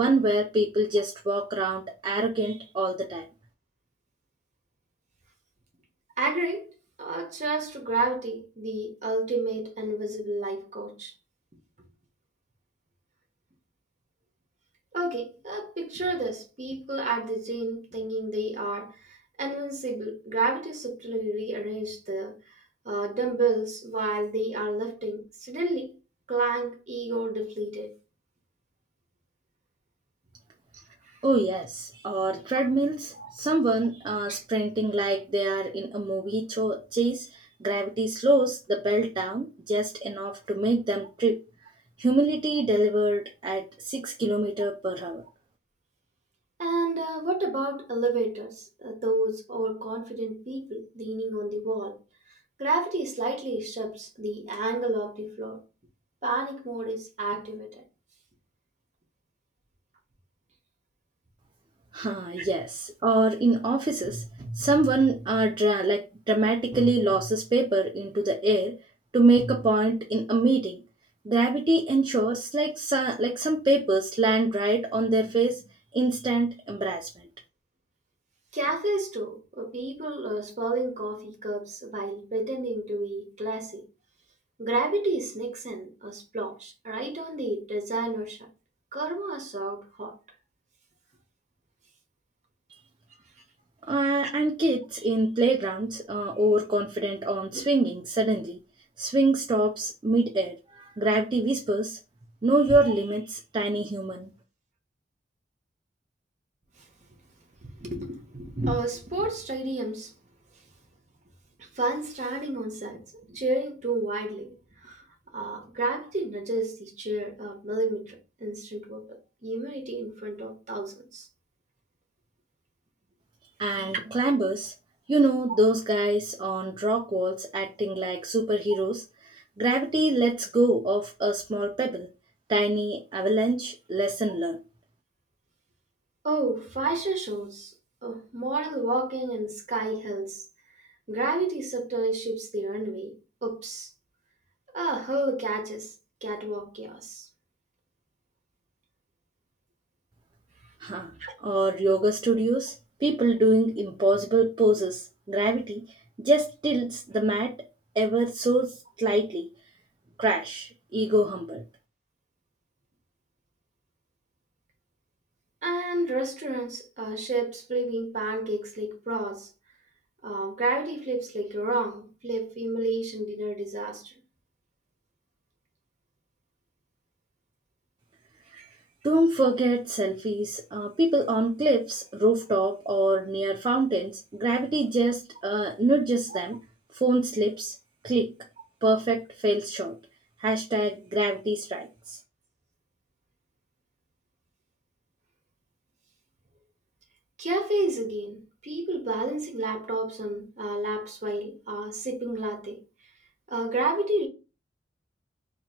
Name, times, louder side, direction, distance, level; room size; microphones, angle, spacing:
voice 1, 0.0-3.3 31.2-41.4 42.0-45.2 61.9-68.8 69.1-70.8 71.2-75.6 75.9-77.3 93.9-98.6 99.0-102.0 102.4-104.3 123.6-124.7 125.1-132.1 132.5-134.6 150.8-151.1 151.4-152.8 153.0-157.5 158.0-159.5 160.2-161.6 179.0-186.6 186.9-187.8 188.0-188.3 188.8-189.9 190.4-192.2, right 2 dB, 25° right, 0.3 m, -25 dB
voice 2, 6.2-6.7 7.0-11.1 14.9-22.4 22.8-25.9 26.3-27.9 33.1-33.3 34.3-34.4 46.6-52.0 52.6-55.6 56.2-57.8 62.4-62.5 78.5-83.8 84.6-88.5 88.9-90.2 94.2-94.3 97.5-97.6 102.8-102.9 107.8-110.1 111.6-114.5 114.8-115.0 115.3-121.3 123.8-123.9 125.5-125.6 136.2-137.7 138.0-140.4 141.1-143.1 143.4-143.9 144.7-145.9 146.2-147.3 151.2-151.3 165.6-169.5 170.2-174.1 178.5-178.7 186.3-186.4 197.4-202.8 203.5-204.3, right 2 dB, 40° right, 0.9 m, -30 dB
2.9 x 2.8 x 4.3 m
head